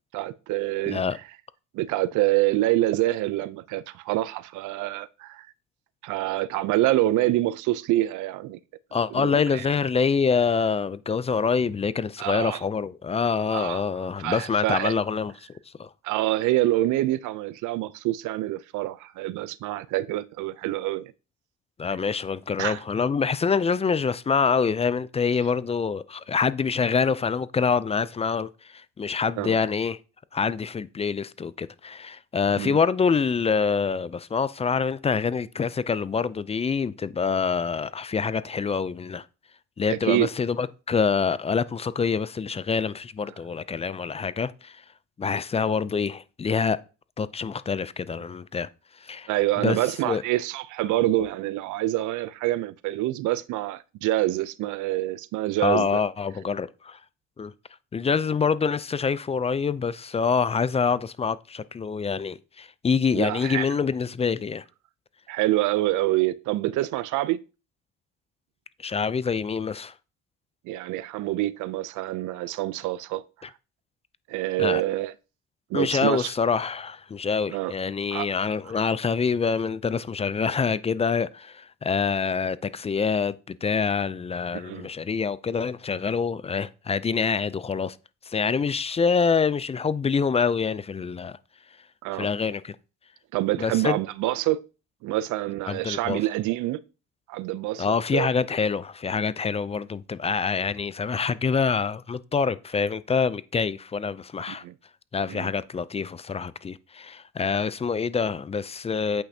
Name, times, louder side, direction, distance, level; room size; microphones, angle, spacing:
voice 1, 0.1-1.0 1.7-5.5 6.0-8.6 9.1-9.7 12.2-12.6 13.5-13.8 14.2-14.9 16.0-21.1 22.6-22.8 29.4-29.6 32.6-32.8 39.9-40.3 49.3-56.0 63.1-63.7 65.3-67.4 70.6-73.2 74.3-75.1 75.7-76.3 77.5-77.7 78.1-78.3 84.5-84.9 92.0-92.3 93.3-94.6 95.0-96.8 97.3-98.3 104.5-104.7 105.3-105.5, right 16 dB, 70° right, 0.5 m, -26 dB
voice 2, 0.9-1.2 8.9-15.3 15.8-15.9 21.8-30.0 30.3-39.2 39.8-44.8 45.2-46.8 47.2-48.7 49.0-49.3 49.6-49.8 50.1-50.2 55.6-57.0 57.4-57.5 57.9-64.6 68.8-69.9 74.6-74.8 75.7-88.0 88.3-91.4 92.2-92.8 93.6-94.0 95.7-96.2 97.8-104.6 105.1-109.2, left 5 dB, 20° left, 0.4 m, -26 dB
8.6 x 5.7 x 2.7 m
supercardioid pair, 85°, 31 cm